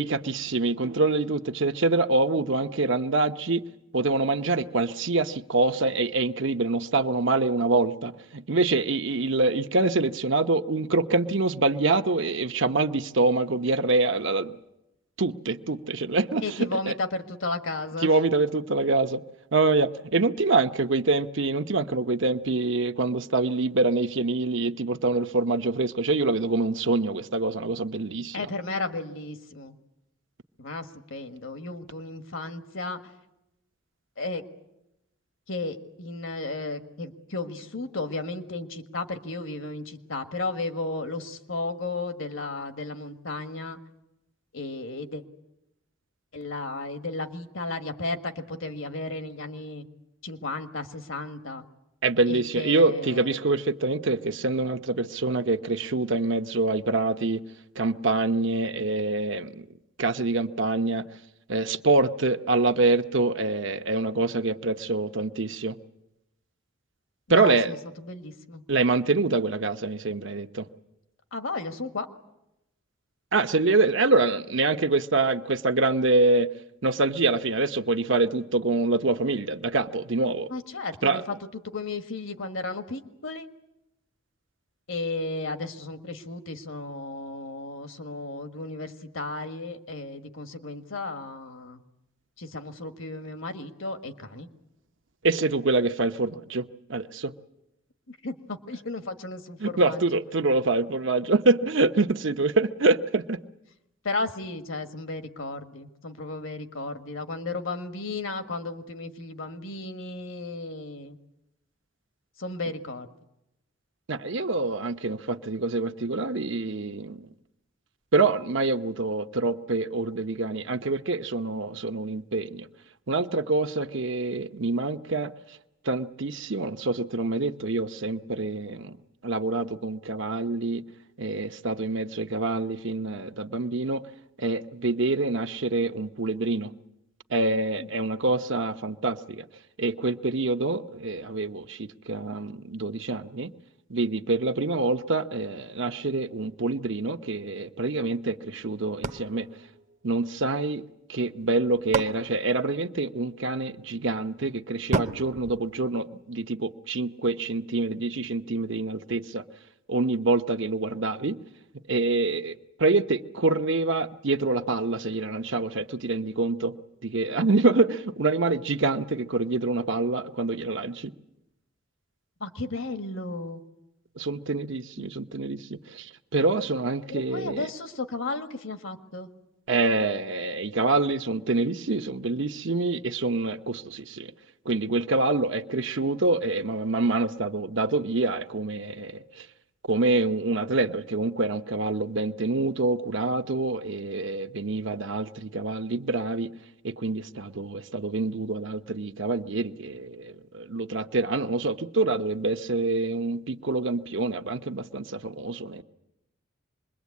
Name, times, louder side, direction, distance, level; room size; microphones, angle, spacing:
voice 1, 0.0-3.6 3.9-14.6 15.2-16.9 18.0-19.2 19.5-28.4 52.0-57.4 57.8-59.7 60.0-61.1 61.5-65.8 67.3-67.7 68.7-70.7 73.3-76.5 76.8-80.5 81.0-81.2 95.2-97.3 99.6-103.4 114.1-117.3 118.1-122.7 123.1-125.3 125.8-129.0 129.2-130.9 131.2-134.0 134.4-136.7 137.3-139.4 139.8-143.5 143.9-149.5 150.0-159.4 159.9-161.4 161.9-166.8 167.0-171.1 174.2-177.7 179.7-184.3 184.6-189.5 189.9-196.5 196.8-205.8, right 3 dB, 65° right, 0.9 m, -25 dB
voice 2, 16.4-18.1 28.3-29.7 30.6-33.0 34.2-34.4 35.5-43.8 44.5-45.2 46.3-49.8 50.2-51.6 52.3-53.3 67.3-68.6 71.3-72.1 80.5-81.3 81.6-83.5 84.9-91.8 92.4-94.5 98.1-100.2 104.0-111.2 112.4-113.1 137.8-137.9 172.4-173.6 175.0-175.1 177.1-179.3, left 2 dB, 75° left, 1.7 m, -34 dB
sound 1, 149.0-150.6 151.4-153.4 154.9-156.5, right 3 dB, 40° right, 0.8 m, -33 dB
26.0 x 21.5 x 8.5 m
head